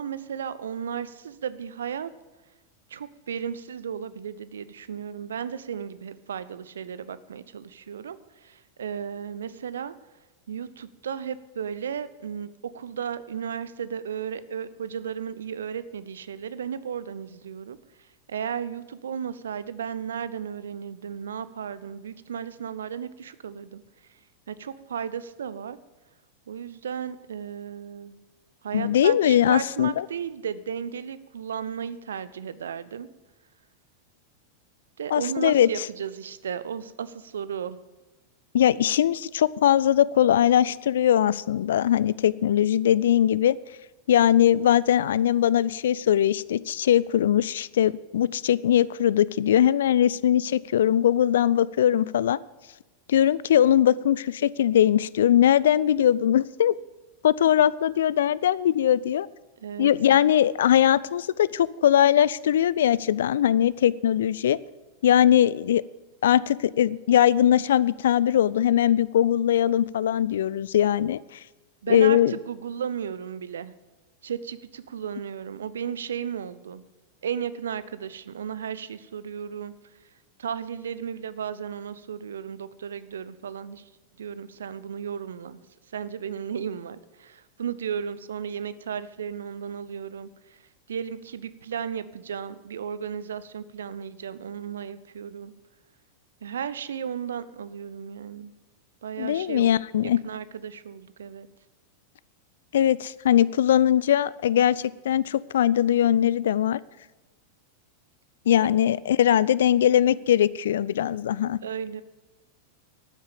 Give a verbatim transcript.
mesela onlarsız da bir hayat çok verimsiz de olabilirdi diye düşünüyorum. Ben de senin gibi hep faydalı şeylere bakmaya çalışıyorum. Ee, mesela YouTube'da hep böyle m, okulda, üniversitede öğre- ö- hocalarımın iyi öğretmediği şeyleri ben hep oradan izliyorum. Eğer YouTube olmasaydı ben nereden öğrenirdim, ne yapardım? Büyük ihtimalle sınavlardan hep düşük alırdım. Yani çok faydası da var. O yüzden eee, Değil hayattan mi çıkartmak aslında? değil de dengeli kullanmayı tercih ederdim. De onu Aslında nasıl evet. yapacağız işte? O asıl soru o. Ya işimizi çok fazla da kolaylaştırıyor aslında. Hani teknoloji dediğin gibi. Yani bazen annem bana bir şey soruyor, işte çiçeği kurumuş, işte bu çiçek niye kurudu ki diyor. Hemen resmini çekiyorum, Google'dan bakıyorum falan. Diyorum ki onun bakımı şu şekildeymiş diyorum. Nereden biliyor bunu? Fotoğrafla diyor, nereden biliyor diyor. Diyor- Evet. Yani hayatımızı da çok kolaylaştırıyor bir açıdan hani teknoloji. Yani e, artık e, yaygınlaşan bir tabir oldu. Hemen bir Google'layalım falan diyoruz yani. Ben E, artık Google'lamıyorum bile. ChatGPT kullanıyorum. O benim şeyim oldu. En yakın arkadaşım. Ona her şeyi soruyorum. Tahlillerimi bile bazen ona soruyorum. Doktora gidiyorum falan. Hiç diyorum sen bunu yorumla. Sence benim neyim var? Bunu diyorum. Sonra yemek tariflerini ondan alıyorum. Diyelim ki bir plan yapacağım. Bir organizasyon planlayacağım. Onunla yapıyorum. Her şeyi ondan alıyorum yani. Bayağı Değil şey mi olduk. Yakın yani? arkadaş olduk, evet. Evet, hani kullanınca e, gerçekten çok faydalı yönleri de var. Yani herhalde dengelemek gerekiyor biraz daha. Öyle.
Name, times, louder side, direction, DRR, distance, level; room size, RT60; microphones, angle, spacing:
voice 1, 0.0-2.1 2.9-9.9 10.5-17.8 18.3-23.8 24.5-25.8 26.5-28.2 28.6-33.1 35.0-37.8 59.6-60.4 71.8-73.7 74.2-76.8 77.2-79.7 80.4-83.8 84.2-85.6 85.9-90.6 90.9-95.5 96.4-98.5 99.0-99.7 100.0-101.5 111.6-112.0, right 7 dB, 65° right, 15 dB, 0.6 m, -34 dB
voice 2, 28.7-30.1 35.1-35.7 38.5-43.6 44.1-52.4 53.1-56.8 57.2-59.3 59.8-64.6 65.0-65.8 66.2-71.2 71.9-72.3 99.2-100.2 102.7-106.8 108.5-111.6, left 10 dB, 60° left, 21 dB, 0.4 m, -21 dB
12.5 x 9.5 x 6.9 m, 1.1 s
figure-of-eight pair, 90°, 0 cm